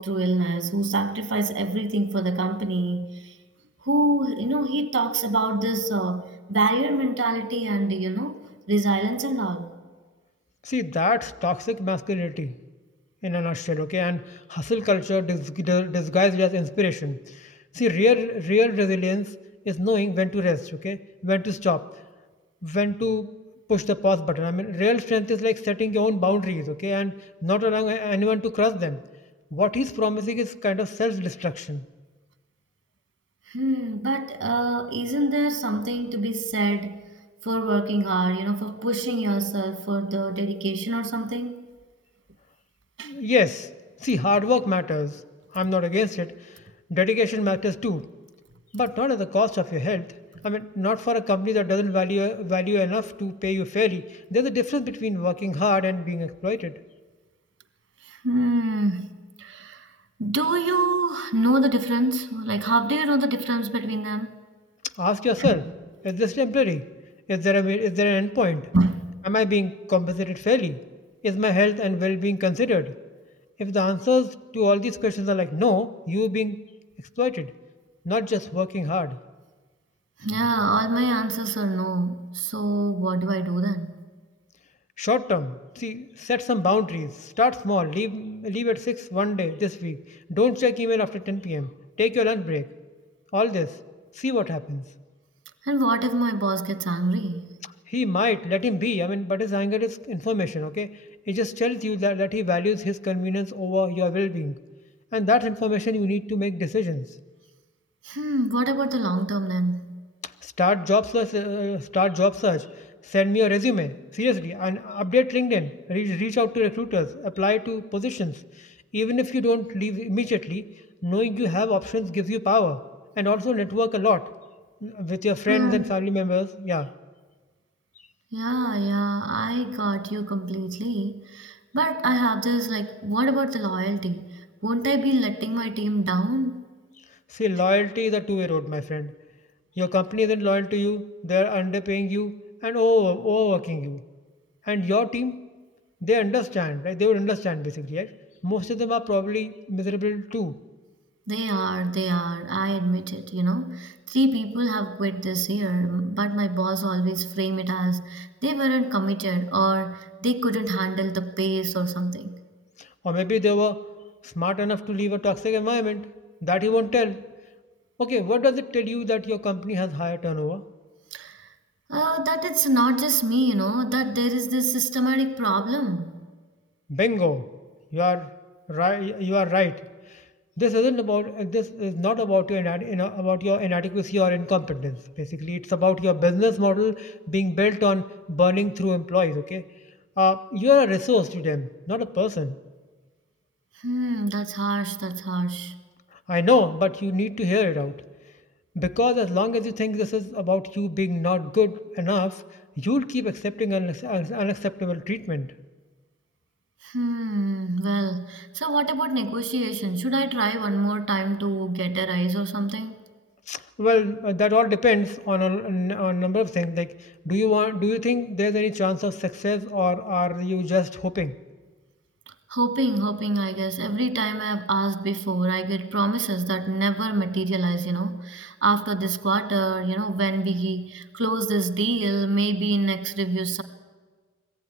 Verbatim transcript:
through illness, who sacrificed everything for the company, who, you know, he talks about this uh, warrior mentality and, you know, resilience and all. See, that's toxic masculinity in a nutshell, okay? And hustle culture dis- disguised as inspiration. See, real, real resilience is knowing when to rest, okay? When to stop, when to push the pause button. I mean, real strength is like setting your own boundaries, okay? And not allowing anyone to cross them. What he's promising is kind of self destruction. Hmm, but uh, isn't there something to be said for working hard, you know, for pushing yourself, for the dedication or something? Yes, see, hard work matters. I'm not against it. Dedication matters too, but not at the cost of your health. I mean, not for a company that doesn't value value enough to pay you fairly. There's a difference between working hard and being exploited. Hmm. Do you know the difference? Like, how do you know the difference between them? Ask yourself: Is this temporary? Is there a is there an endpoint? Am I being compensated fairly? Is my health and well-being considered? If the answers to all these questions are like no, you're being exploited, not just working hard. Yeah, all my answers are no. So, what do I do then? Short term, see, set some boundaries. Start small. Leave leave at six one day this week. Don't check email after ten p m. Take your lunch break. All this. See what happens. And what if my boss gets angry? He might let him be. I mean, but his anger is information. Okay, it just tells you that, that he values his convenience over your well-being, and that information you need to make decisions. Hmm, what about the long term then? Start job search. Uh, start job search. Send me a resume. Seriously, and update LinkedIn. Reach, reach out to recruiters. Apply to positions. Even if you don't leave immediately, knowing you have options gives you power, and also network a lot with your friends and family members. Yeah. Yeah, yeah, I got you completely. But I have this like, what about the loyalty? Won't I be letting my team down? See, loyalty is a two-way road, my friend. Your company isn't loyal to you. They're underpaying you and over overworking you. And your team, they understand, right? They would understand basically, right? Most of them are probably miserable too. They are, they are. I admit it, you know. Three people have quit this year, but my boss always frame it as they weren't committed or they couldn't handle the pace or something. Or maybe they were smart enough to leave a toxic environment that you won't tell. Okay, what does it tell you that your company has higher turnover? Uh, that it's not just me, you know, that there is this systematic problem. Bingo! You are right. You are right. This isn't about. This is not about your inad- in- about your inadequacy or incompetence. Basically, it's about your business model being built on burning through employees. Okay, uh, you are a resource to them, not a person. Hmm, that's harsh, that's harsh. I know, but you need to hear it out. Because as long as you think this is about you being not good enough, you'll keep accepting unac- unacceptable treatment. Hmm, well, so what about negotiation? Should I try one more time to get a rise or something? Well, uh, that all depends on a, on a number of things. Like, do you want? Do you think there's any chance of success, or are you just hoping? Hoping, hoping, I guess. Every time I've asked before, I get promises that never materialize, you know. After this quarter, you know, when we close this deal, maybe in next review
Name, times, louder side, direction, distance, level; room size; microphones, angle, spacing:
voice 1, 0.0-3.3 3.8-6.2 6.5-8.4 8.7-9.7 33.5-37.0 37.4-41.7 43.0-43.1 58.1-59.1 59.4-59.9 60.2-64.3 65.4-65.6 68.7-69.1 80.2-83.9 95.6-97.5 108.0-109.9 125.5-125.9 128.3-134.3 134.6-136.6 151.3-162.4 171.1-171.5 171.9-176.1 193.8-195.7 206.8-213.0 222.3-233.6, right 2 dB, 85° right, 1.4 m, -25 dB
voice 2, 10.6-12.5 13.2-17.2 17.7-19.3 19.7-21.8 22.6-23.3 23.7-27.1 27.4-29.0 29.5-31.9 43.0-43.7 44.0-45.2 45.5-46.3 46.9-48.1 48.7-50.1 50.4-54.0 54.3-56.8 65.0-65.6 66.0-66.9 67.3-68.7 69.3-70.8 71.2-72.9 73.6-76.6 77.2-77.5 78.0-79.2 85.0-90.0 90.3-92.7 93.3-93.8 94.2-94.9 97.9-100.9 101.3-104.6 105.1-107.0 110.4-112.7 113.1-118.4 118.9-120.7 121.0-122.8 123.2-124.3 124.8-126.9 137.3-139.1 139.8-142.4 142.6-144.0 144.7-145.4 146.0-148.1 148.4-150.6 163.0-163.8 164.4-166.1 166.4-167.2 168.0-170.6 176.9-177.4 177.9-178.3 178.7-179.8 180.6-189.6 190.2-192.6 196.3-198.0 198.8-202.4 202.8-205.5 213.5-216.9 217.2-221.4, left 3 dB, 40° left, 0.6 m, -24 dB
21.5 x 15.0 x 9.8 m
head